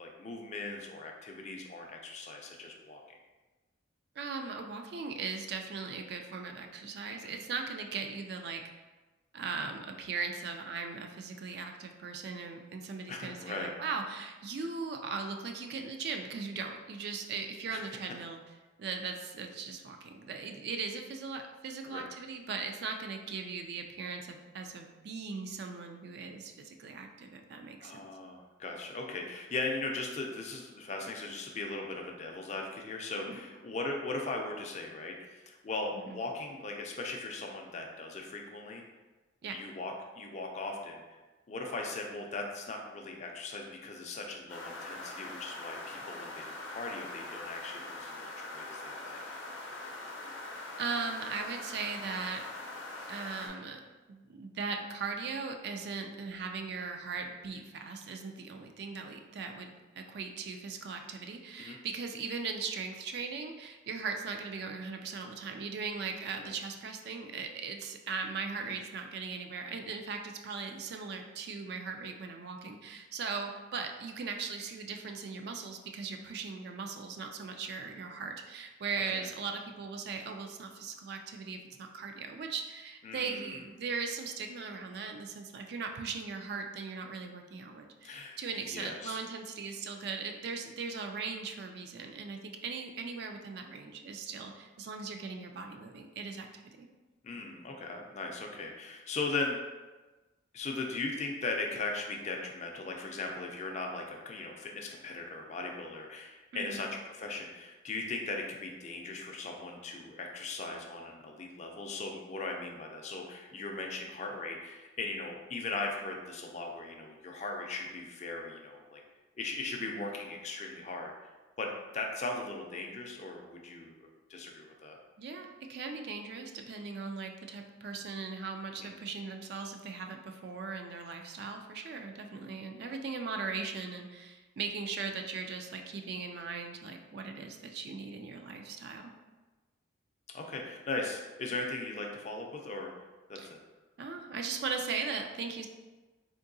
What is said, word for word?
like movements or activities aren't exercise, such as walking? Um, walking is definitely a good form of exercise. It's not going to get you the like um appearance of I'm a physically active person, and, and somebody's going to say like, Right. "Wow, you uh, look like you get in the gym," because you don't. You just i- if you're on the treadmill, that that's that's just walking. That- It, it is a physical physical Right. activity, but it's not going to give you the appearance of as of being someone who is physically active, if that makes sense. Uh, gotcha. Okay. Yeah, and you know, just to this is fascinating. So just to be a little bit of a devil's advocate here. So Mhm, what if, what if I were to say, right? Well, mhm. walking, like especially if you're someone that does it frequently, Yeah. you walk you walk often. What if I said, well, that's not really exercise because it's such a low intensity, which is why people when they do cardio, they don't actually lose as much weight as they think. Um, I would say that um, that cardio isn't, and having your heart beat fast isn't the only thing that we that would equate to physical activity, Hmm. because even in strength training, your heart's not going to be going one hundred percent all the time. You're doing like uh, the chest press thing. i- It's uh, my heart rate's not getting anywhere. In in fact, it's probably similar to my heart rate when I'm walking. So, but you can actually see the difference in your muscles because you're pushing your muscles, not so much your your heart. Okay. Whereas a lot of people will say, "Oh, well, it's not physical activity if it's not cardio," which they Mm, there is some stigma around that, in the sense that if you're not pushing your heart, then you're not really working out. Which, to an extent, low yes. intensity is still good. It, there's there's a range for a reason, and I think any anywhere within that range is still, as long as you're getting your body moving, it is activity. Mm, okay. Nice. Okay. So then, So the, do you think that it could actually be detrimental? Like, for example, if you're not like a co- you know fitness competitor or bodybuilder, and it's not your Hmm. profession, do you think that it could be dangerous for someone to exercise on an elite level? So what do I mean by that? So you're mentioning heart rate, and you know even I've heard this a lot, where you know your heart rate should be very you know like it, sh- it should be working extremely hard. But that sounds a little dangerous, or would you disagree with that? Yeah, it can be dangerous depending on like the type of person and how much they're pushing themselves if they haven't before, and their lifestyle, for sure, definitely. And everything in moderation, and making sure that you're just like keeping in mind like what it is that you need in your lifestyle. Okay, nice. Is there anything you'd like to follow up with, or that's it? Oh, I just want to say that thank you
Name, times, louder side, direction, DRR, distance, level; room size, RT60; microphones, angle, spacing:
voice 1, 0.0-3.2 7.1-7.3 13.1-13.7 17.7-18.0 21.9-22.1 27.8-38.8 39.5-41.0 41.5-49.2 61.6-61.8 66.4-66.5 68.6-68.8 78.9-79.3 83.0-83.6 88.0-89.2 97.2-99.6 100.5-119.0 119.4-121.1 121.6-125.0 128.8-128.9 140.3-142.9 143.3-143.6, left 3 dB, 35° left, 2 dB, 0.4 m, -39 dB
voice 2, 4.2-8.6 9.3-18.4 18.8-28.0 33.3-33.4 36.1-36.2 39.4-39.6 50.8-52.5 53.1-53.8 54.1-96.9 106.5-106.9 119.8-120.1 125.2-139.1 143.3-143.5 144.0-145.7, right 5 dB, 55° right, 4 dB, 0.3 m, -39 dB
sound 1, 44.5-53.5, left 2 dB, 80° left, 0.6 m, -43 dB
3.7 x 2.6 x 2.6 m, 1.2 s
head